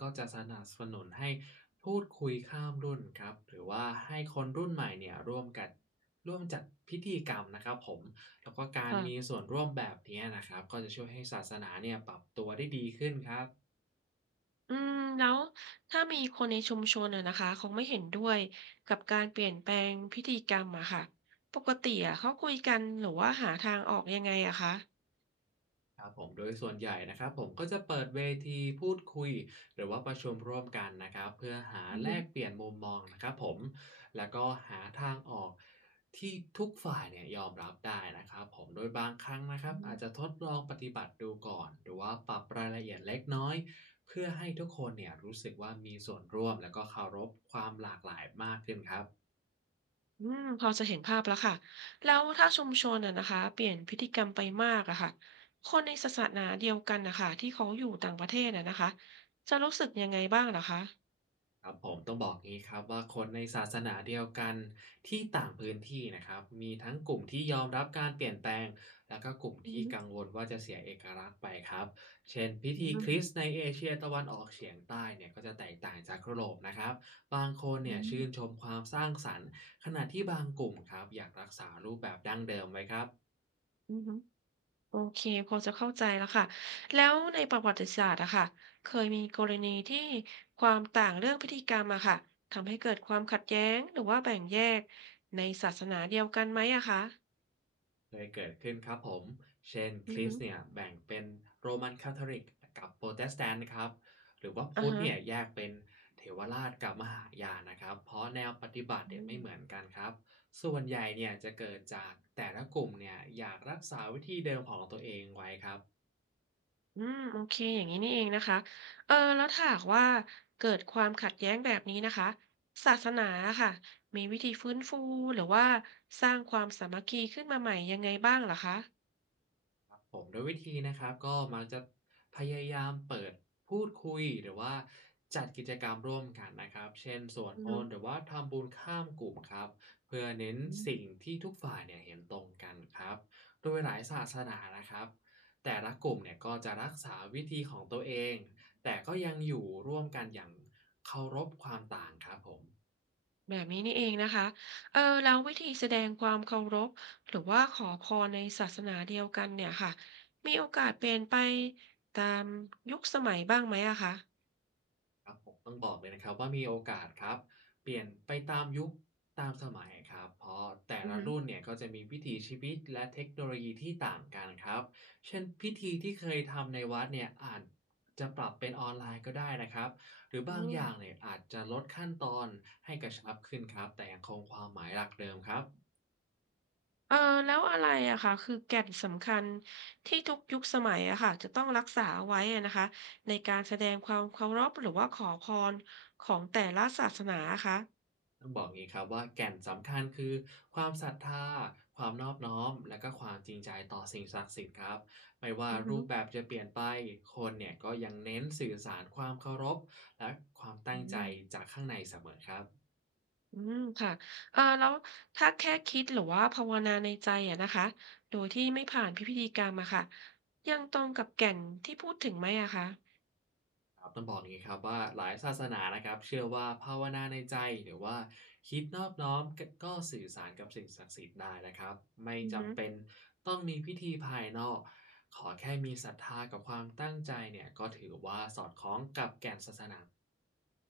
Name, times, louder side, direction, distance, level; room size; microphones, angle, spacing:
voice 1, 0.0-5.7 6.2-13.5 26.0-49.0 61.6-83.1 98.1-102.4 102.7-115.8 130.1-131.8 132.3-133.3 133.7-150.6 151.0-152.7 165.3-165.4 165.7-168.9 169.4-177.7 178.2-185.7 198.4-212.7 224.0-240.0, right 1 dB, 40° right, 1.1 m, -41 dB
voice 2, 14.7-21.1 21.7-24.8 31.9-32.2 39.7-40.0 50.2-59.2 59.5-60.9 69.7-69.9 72.8-73.1 77.9-78.2 83.9-84.2 84.9-92.2 92.5-97.1 100.1-100.4 104.8-105.1 109.1-109.4 117.0-122.3 122.8-128.9 137.6-137.8 140.7-140.9 153.5-161.7 162.1-164.2 171.0-171.3 180.5-180.9 187.1-197.9 205.7-206.0 210.9-211.3 213.5-220.3 220.7-223.0 232.4-232.8, right 7 dB, 65° right, 0.3 m, -33 dB
3.0 x 2.8 x 4.0 m
head